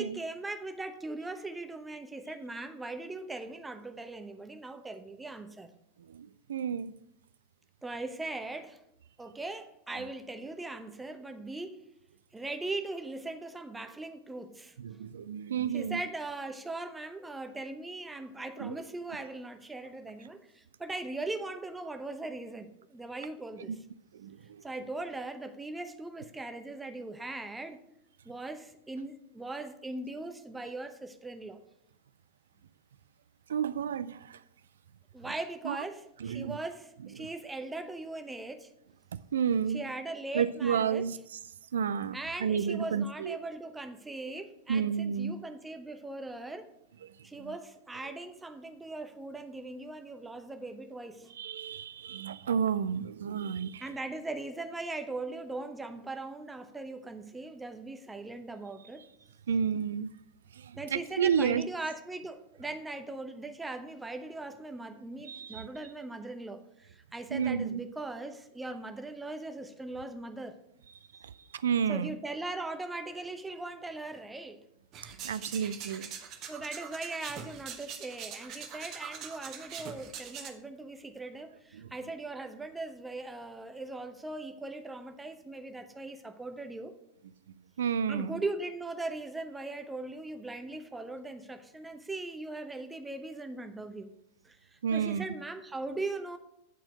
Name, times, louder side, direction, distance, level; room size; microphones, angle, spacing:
voice 1, 0.0-5.7 7.8-8.8 9.2-11.8 12.3-14.7 15.7-23.8 24.6-27.8 28.2-31.6 35.1-38.7 39.7-41.1 42.1-46.7 47.2-51.3 53.8-59.1 60.7-70.6 71.9-74.6 76.5-86.9 88.1-94.1 94.4-96.4, right 2 dB, 10° right, 0.8 m, -40 dB
voice 2, 6.0-6.9 14.8-16.0 18.6-18.7 23.7-23.8 24.1-24.6 33.5-34.4 35.2-35.3 35.6-35.8 36.2-36.6 37.2-37.3 39.1-39.8 40.3-41.2 41.7-43.4 44.7-45.3 47.4-47.5 48.0-48.1 51.4-53.8 59.5-60.2 60.6-61.6 65.3-65.7 67.3-67.8 71.2-72.1 75.2-76.1 81.7-81.9 87.8-88.4 94.8-95.2, right 7 dB, 65° right, 0.4 m, -31 dB
sound 1, 74.9-80.5, right 7 dB, 35° right, 1.0 m, -43 dB
9.2 x 4.4 x 6.2 m
figure-of-eight pair, 90°, 0 cm